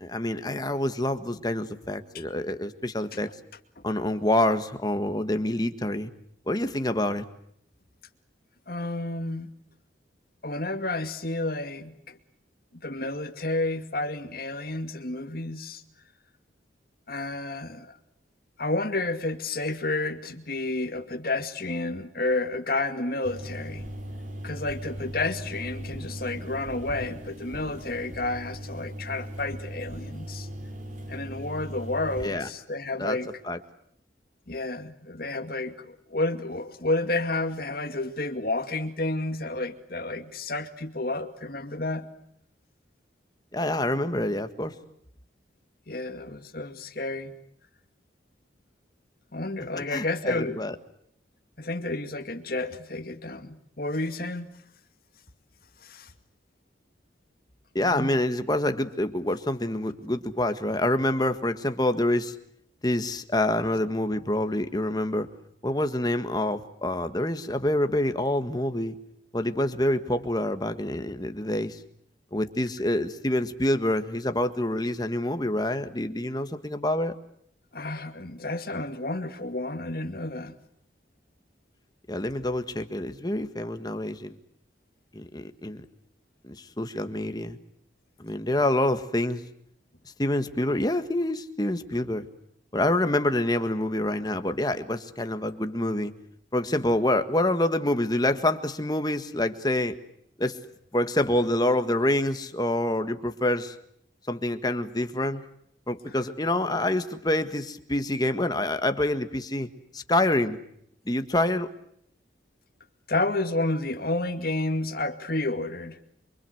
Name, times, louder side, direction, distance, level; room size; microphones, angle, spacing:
voice 1, 0.0-3.3 3.8-6.1 6.5-7.2 32.2-32.5 33.0-33.2 33.5-33.6 43.5-44.7 49.6-50.7 57.7-62.3 62.8-65.3 65.6-69.0 69.3-71.8 72.3-77.1 82.1-84.3 85.1-85.8 86.4-87.6 88.2-89.4 90.2-92.3 92.7-96.1 96.5-100.0 100.4-100.6 100.9-103.7 104.3-105.4 105.9-109.7 109.9-110.6 111.1-111.7, left 1 dB, 20° left, 1.6 m, -27 dB
voice 2, 8.7-9.5 10.4-12.2 12.8-15.8 17.1-18.0 18.6-23.9 24.4-30.5 31.1-33.3 34.5-42.1 45.9-47.3 49.3-50.6 51.6-54.5 55.8-56.1 57.8-58.1 77.7-80.6 106.1-106.2 113.1-116.0, left 2 dB, 50° left, 2.3 m, -30 dB
sound 1, 23.2-32.2, equal, 40° right, 3.9 m, -38 dB
28.0 x 24.5 x 7.9 m
head